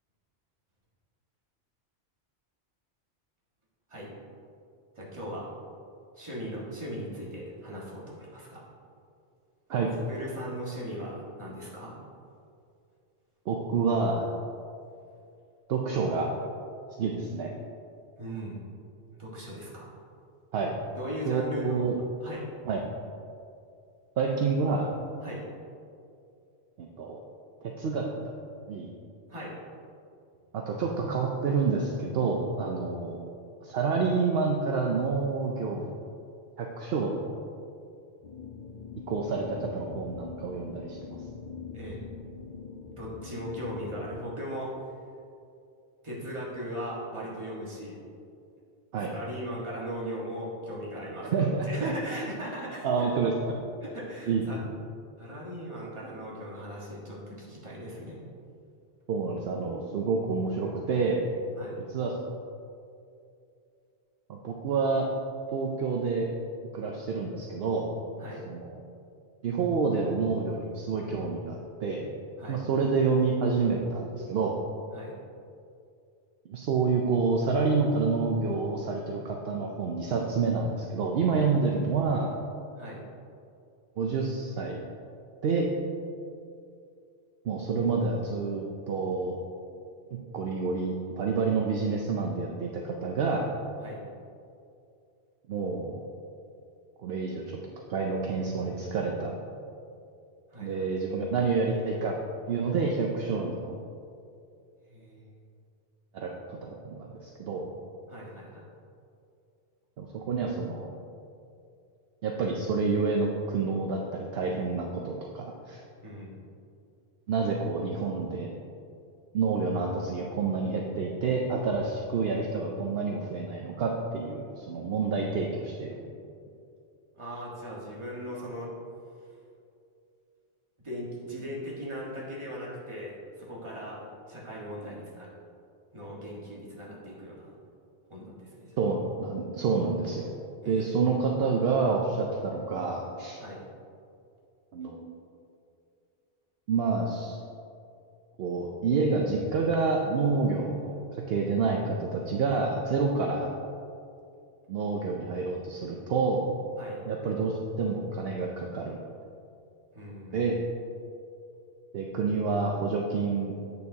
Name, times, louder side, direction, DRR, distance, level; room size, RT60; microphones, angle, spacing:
voice 1, 4.9-5.5 6.1-8.6 9.9-11.9 18.2-18.6 19.2-19.9 21.0-21.9 22.2-22.5 25.2-25.5 29.3-29.6 41.7-42.0 43.0-44.8 46.0-48.0 49.0-53.2 53.8-54.6 55.2-58.2 61.6-61.8 68.2-68.4 72.4-72.6 74.9-75.1 82.8-83.0 93.8-94.0 100.5-100.9 104.8-105.4 108.1-108.6 116.0-116.3 127.1-128.7 130.8-135.3 135.9-137.6 138.1-138.8 140.6-141.0 143.4-143.6 156.8-157.0 159.9-160.5, equal, 25° right, -6 dB, 1.5 m, -38 dB
voice 2, 13.5-14.2 15.7-16.3 17.0-17.5 20.5-20.7 21.3-21.9 22.7-22.8 24.2-24.9 26.8-27.2 27.6-28.3 28.7-28.9 30.5-33.2 33.6-35.9 36.6-37.2 39.1-41.2 48.9-49.1 51.3-51.7 52.8-53.3 54.3-54.4 59.1-61.2 61.9-62.1 64.3-65.1 65.5-66.3 66.7-67.9 68.5-68.8 69.4-72.0 72.5-74.6 76.5-82.3 84.0-84.9 85.4-85.7 87.4-89.4 90.3-93.5 95.5-96.0 97.0-97.6 97.9-99.3 100.6-102.1 102.5-103.8 106.1-107.7 110.0-110.9 112.2-115.8 117.3-118.5 119.3-125.9 138.8-140.3 140.7-143.4 144.7-145.0 146.7-147.4 148.4-153.5 154.7-156.4 157.1-159.0 160.3-160.5 161.9-163.5, right 4 dB, 65° right, 0 dB, 0.8 m, -28 dB
sound 1, 38.2-44.2, left 6 dB, 60° left, 0.5 m, -43 dB
8.3 x 6.8 x 2.8 m, 2.5 s
omnidirectional pair, 1.1 m